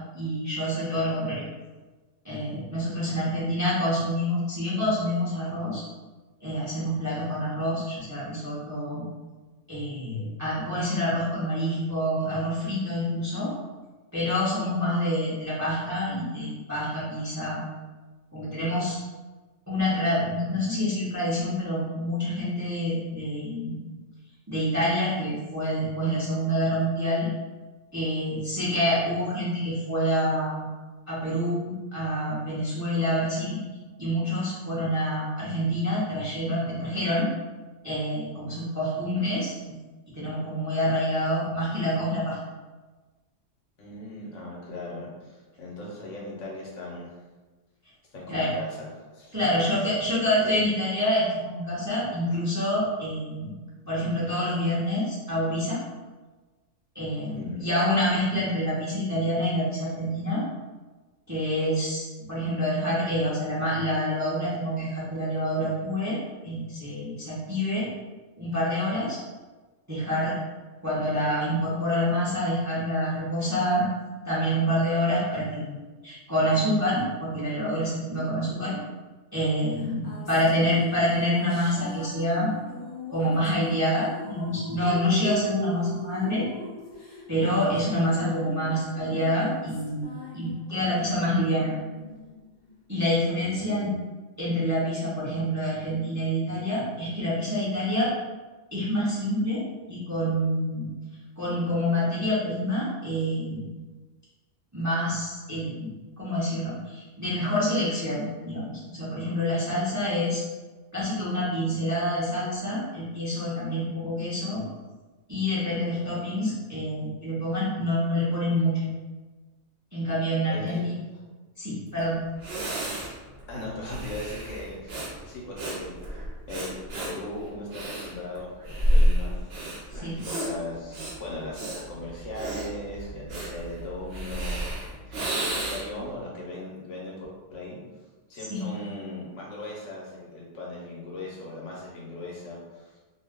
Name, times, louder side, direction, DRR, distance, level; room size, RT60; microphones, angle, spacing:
voice 1, 0.1-1.4 2.2-5.8 6.4-9.0 9.7-13.5 14.1-17.6 18.3-19.0 19.7-23.7 24.5-27.3 27.9-30.6 31.1-33.6 34.0-37.3 37.8-39.8 40.1-42.4 48.3-48.5 49.3-53.5 53.9-55.8 56.9-60.4 61.3-66.2 66.4-67.8 68.4-69.2 69.9-70.3 70.8-73.9 74.2-78.8 79.3-82.5 83.1-86.5 87.3-91.7 92.9-93.9 94.4-98.1 98.7-99.6 99.9-100.9 101.4-103.6 104.7-105.9 106.2-110.4 110.9-114.6 115.3-118.9 119.9-120.9 121.6-122.2 130.0-130.2 138.5-138.6, equal, 15° right, -9 dB, 0.7 m, -27 dB
voice 2, 43.8-47.1 48.1-48.9 49.1-49.3 49.7-49.8 50.4-50.6 52.3-52.4 57.3-57.7 80.2-80.4 90.7-90.9 93.4-93.9 109.7-110.0 120.5-120.8 123.5-126.2 126.5-129.3 129.9-137.1 137.5-137.8 138.3-142.9, left 2 dB, 70° left, -4 dB, 1.1 m, -38 dB
sound 1, 79.7-93.4, left 1 dB, 40° left, 0.6 m, -40 dB
Breathing, 122.0-122.1 122.4-136.0, equal, 55° right, 0.9 m, -29 dB
2.6 x 2.3 x 3.5 m, 1.3 s
omnidirectional pair, 1.3 m